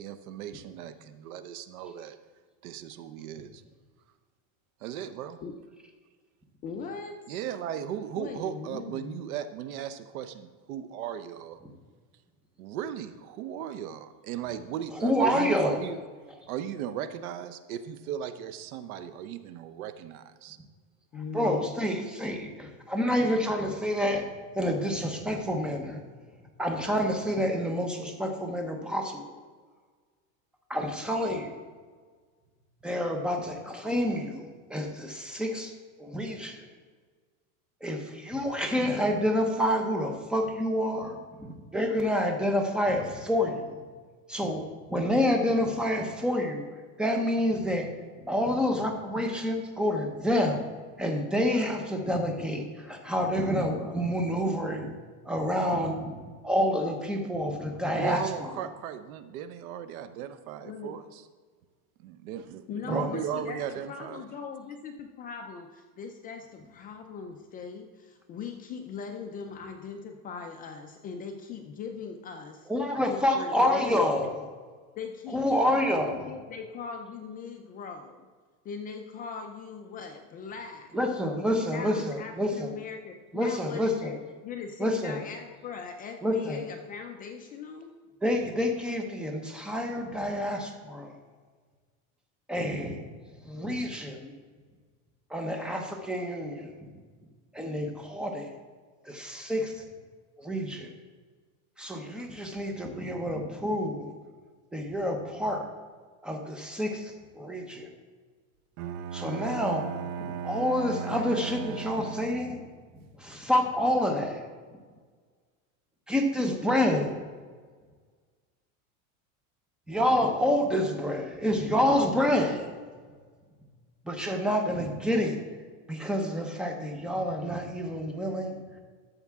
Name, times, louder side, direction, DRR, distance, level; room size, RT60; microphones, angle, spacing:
voice 1, 0.0-2.2 2.6-3.6 4.8-5.4 7.3-11.6 12.6-16.0 16.5-20.6 57.9-61.3 62.0-64.3, right 9 dB, 80° right, 11 dB, 0.8 m, -37 dB
voice 2, 6.6-7.2 8.2-9.2 21.1-21.7 60.6-61.0 62.7-72.7 73.1-74.0 75.0-78.2 78.6-80.9 81.5-84.2 84.4-87.9, left 6 dB, 20° left, 5 dB, 0.4 m, -40 dB
voice 3, 14.9-15.8 21.3-24.3 24.5-26.0 26.6-29.3 30.7-31.5 32.8-35.7 36.0-36.6 37.8-43.8 44.3-44.6 44.9-46.6 47.0-47.9 48.2-50.6 51.0-54.9 55.2-56.1 56.4-58.5 62.9-63.1 72.7-74.4 75.3-76.3 80.9-82.7 83.3-84.2 84.8-85.2 86.2-86.6 88.2-91.1 92.5-93.0 93.4-94.3 95.3-96.7 97.5-98.5 99.0-99.8 100.4-100.9 101.8-104.1 104.7-105.7 106.2-107.9 109.1-109.9 110.2-112.6 113.2-114.4 116.1-117.2 119.9-122.7 124.0-125.4 125.9-128.8, left 1 dB, ahead, 3 dB, 0.8 m, -28 dB
Bowed string instrument, 108.8-112.7, right 7 dB, 45° right, 0.7 m, -37 dB
12.5 x 7.1 x 3.6 m, 1.5 s
supercardioid pair, 150°, 42 cm